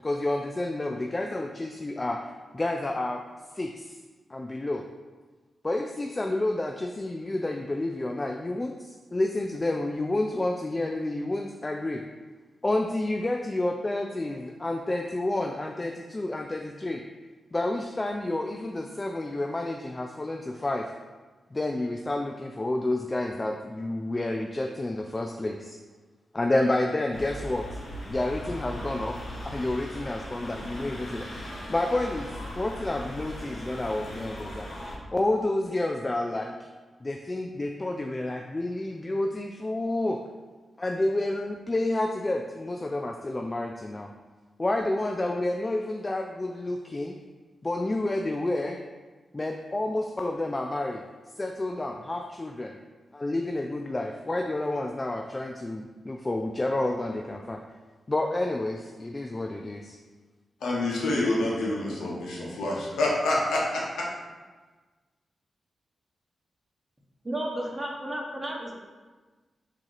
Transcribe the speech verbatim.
Because you're on the same level. The guys that will chase you are guys that are six and below. But if six and below that are chasing you, you that you believe you're not, you won't listen to them, you won't want to hear anything, you won't agree. Until you get to your thirties and thirty-one and thirty-two and thirty-three, by which time you're even the seven you were managing has fallen to five, then you will start looking for all those guys that you were rejecting in the first place. And then by then, guess what? Their rating has gone up and your rating has gone down. You know it. My point is, what I've noticed when I was young is that all those girls that are like, they think they thought they were like really beautiful and they were playing hard to get. Most of them are still unmarried till now. Why the ones that were not even that good looking but knew where they were, man, almost all of them are married, settled down, have children, and living a good life. Why the other ones now are trying to look for whichever husband they can find. But anyways, it is what it is. And you say you're not giving me some vision flash. No, vanaf, vanaf, vanaf is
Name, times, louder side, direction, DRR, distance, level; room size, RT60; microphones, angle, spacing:
voice 1, 0.0-2.3 2.5-3.2 3.5-4.0 4.3-4.8 5.6-12.0 12.6-17.0 17.5-20.9 21.5-25.8 26.3-27.7 28.1-29.2 29.4-32.3 32.6-34.7 35.1-36.7 37.0-40.2 40.8-44.1 44.6-47.2 47.6-48.8 49.3-51.0 51.4-52.7 53.1-57.6 58.1-60.0, left 2 dB, 30° left, 3 dB, 0.3 m, -29 dB
sound 1, 27.1-35.0, equal, 60° left, 1.0 m, -38 dB
voice 2, 60.6-64.0, left 2 dB, 85° left, -3 dB, 0.9 m, -27 dB
voice 3, 67.2-68.9, right 1 dB, 30° right, -1 dB, 1.0 m, -33 dB
3.6 x 2.8 x 4.7 m, 1.3 s
supercardioid pair, 45°, 0 cm